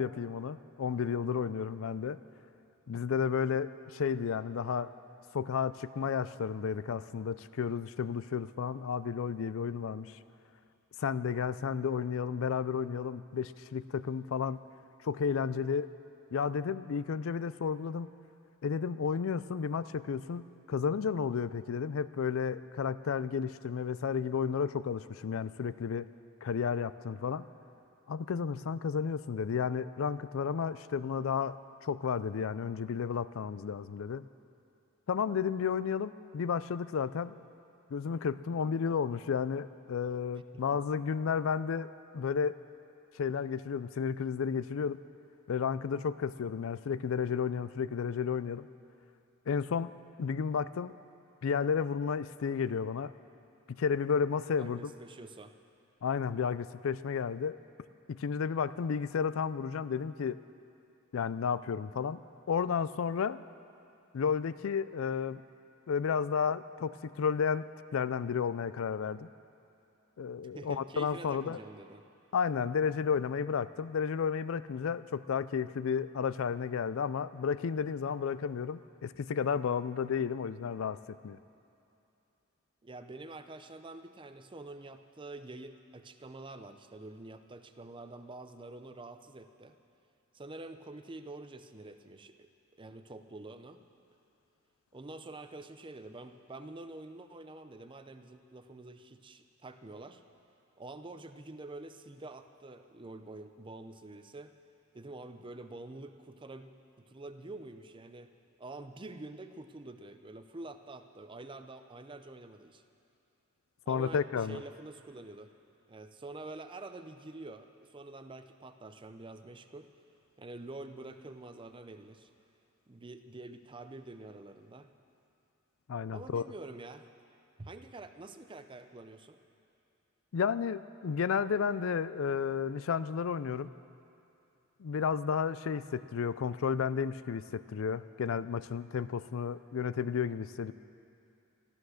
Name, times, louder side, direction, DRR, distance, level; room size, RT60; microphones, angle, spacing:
voice 1, 0.0-2.2 2.9-4.9 5.3-10.2 11.0-14.6 15.0-15.9 16.3-18.1 18.6-26.1 26.4-27.5 28.1-31.6 31.8-34.2 35.1-37.4 37.9-41.9 42.1-42.6 43.2-45.0 45.5-48.7 49.5-49.9 50.2-50.9 51.4-53.1 53.7-54.9 56.0-57.6 58.1-60.4 61.1-62.2 62.5-63.4 64.1-65.4 65.9-67.7 67.9-69.3 70.2-71.6 72.3-81.4 113.9-114.6 125.9-126.4 130.3-133.7 134.8-140.7, left 6 dB, 70° left, 16 dB, 0.4 m, -32 dB
voice 2, 54.6-55.5 70.4-72.0 82.8-89.8 90.3-92.5 92.8-93.8 94.9-100.2 100.8-104.6 104.9-108.3 108.6-112.8 113.9-115.5 115.9-119.9 120.4-122.3 122.9-124.9 126.1-127.1 127.6-129.4, right 2 dB, 25° right, 9 dB, 0.6 m, -47 dB
13.5 x 13.0 x 6.4 m, 2.7 s
head